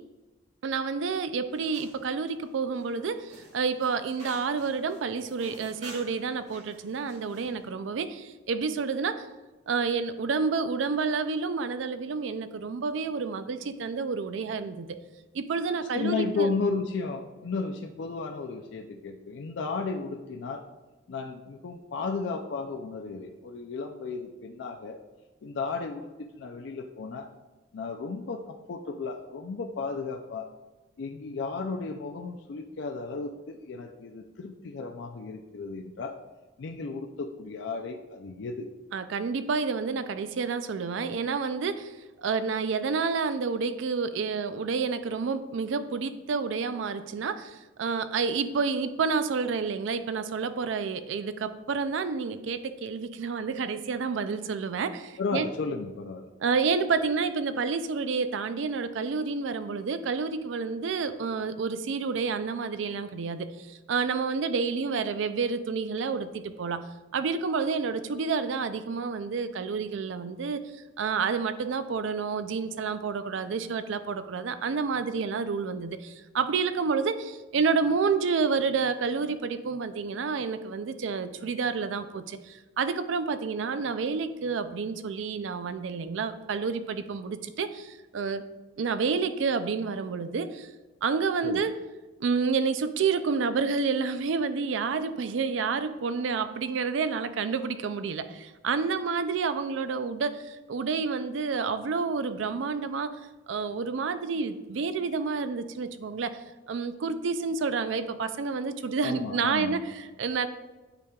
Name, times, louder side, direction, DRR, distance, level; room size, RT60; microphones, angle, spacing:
voice 1, 0.6-9.3 9.7-15.0 15.3-16.5 38.9-55.5 56.4-66.8 67.1-70.6 71.0-88.4 88.8-90.7 91.0-91.8 92.2-103.2 103.5-110.5, right 5 dB, 75° right, 11 dB, 0.4 m, -29 dB
sound 1, 1.5-7.6, equal, 35° right, 1.7 m, -51 dB
voice 2, 15.9-20.6 21.1-25.0 25.4-27.3 27.7-30.5 31.0-36.1 36.6-38.7 55.2-56.3 91.4-91.6 109.0-109.8, left 4 dB, 65° left, 3 dB, 0.4 m, -34 dB
8.1 x 5.0 x 2.3 m, 1.2 s
head